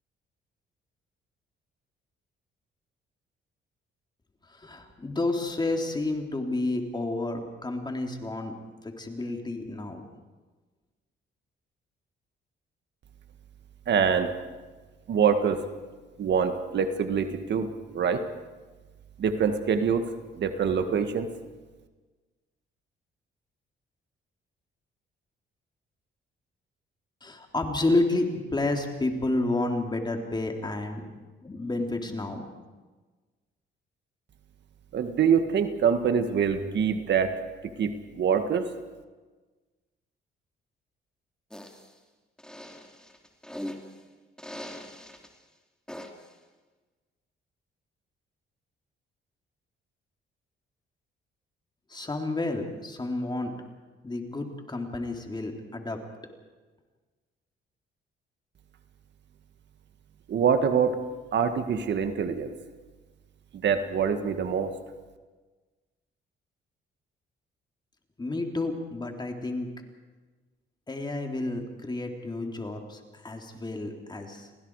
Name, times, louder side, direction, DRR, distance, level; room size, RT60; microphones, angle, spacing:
voice 1, 4.5-8.6 8.8-10.0 27.2-31.1 31.4-32.5 51.9-53.5 54.0-56.0 68.2-69.7 70.9-74.5, left 2 dB, 20° left, 3 dB, 3.6 m, -30 dB
voice 2, 13.9-14.3 15.1-15.6 16.2-18.2 19.2-20.0 20.4-21.3 34.9-37.3 37.8-38.7 60.3-61.0 61.3-62.5 63.6-64.7, right 7 dB, 60° right, 8 dB, 1.8 m, -25 dB
sound 1, 41.5-41.9 42.4-43.9 44.4-45.3 45.9-46.3, left 1 dB, 5° left, 2.9 m, -41 dB
29.5 x 20.0 x 4.9 m, 1.3 s
cardioid pair, 90°, 20 cm